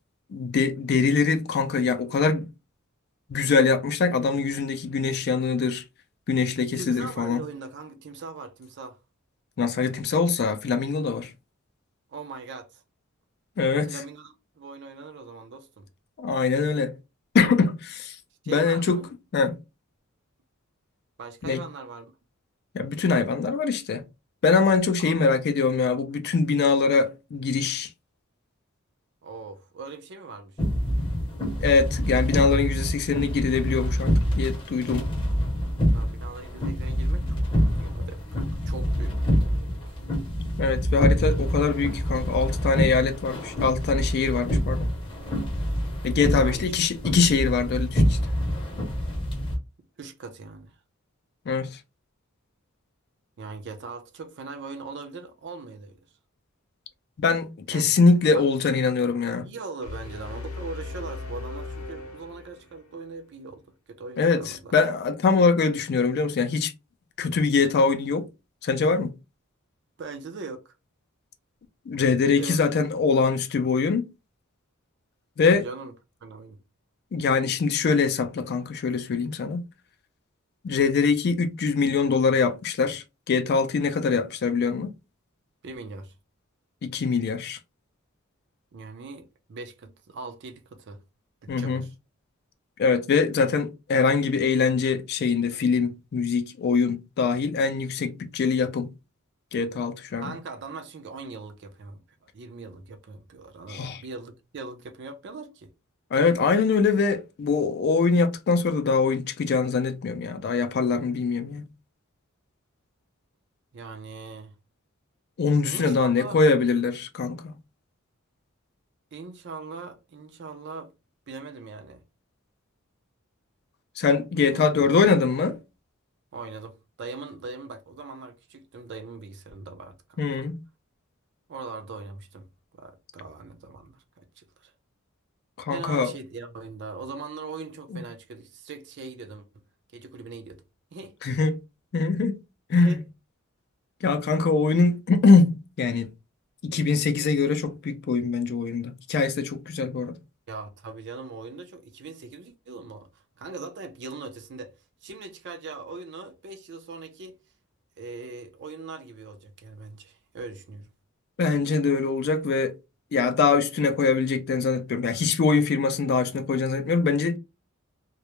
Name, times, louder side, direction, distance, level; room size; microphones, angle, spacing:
voice 1, 0.3-2.5 3.3-5.8 6.3-7.4 9.6-11.3 13.6-13.9 16.2-16.9 17.3-18.2 18.5-19.1 19.3-19.6 21.4-21.6 22.7-24.0 24.4-27.9 31.6-35.1 40.6-44.9 46.0-48.2 51.5-51.8 57.2-59.5 64.2-64.4 64.7-66.7 67.2-68.3 68.6-69.1 71.9-74.1 75.4-75.7 77.1-79.7 80.6-84.9 86.8-87.6 91.5-91.8 92.8-98.9 99.5-100.4 103.7-104.0 106.1-111.7 115.4-117.6 124.0-125.6 130.2-130.6 135.6-136.1 137.9-138.0 141.2-141.6 141.9-142.4 142.7-142.9 144.0-146.1 146.6-150.2 161.4-162.7 163.1-167.4, left 4 dB, 50° left, 0.3 m, -23 dB
voice 2, 6.7-9.0 12.1-12.8 13.9-15.9 18.4-19.1 21.2-22.1 25.0-25.3 29.2-30.5 35.9-40.1 46.3-46.6 50.0-50.7 53.4-56.1 57.7-57.9 58.3-58.5 59.4-64.7 70.0-70.7 72.4-72.6 75.5-75.9 76.2-76.6 85.6-86.1 88.7-91.0 91.4-91.9 100.2-102.0 102.3-105.7 113.7-114.5 115.6-116.4 119.1-120.9 121.3-122.0 124.3-124.9 126.3-130.5 131.5-132.5 132.7-134.7 135.7-139.5 139.9-140.6 140.9-141.1 142.8-143.0 150.5-153.1 153.4-154.7 155.0-157.4 158.0-160.9, right 4 dB, 55° right, 0.4 m, -40 dB
sound 1, 30.6-49.6, equal, 25° left, 0.7 m, -26 dB
sound 2, 59.8-63.0, left 3 dB, 90° left, 0.7 m, -38 dB
2.2 x 2.0 x 2.8 m
head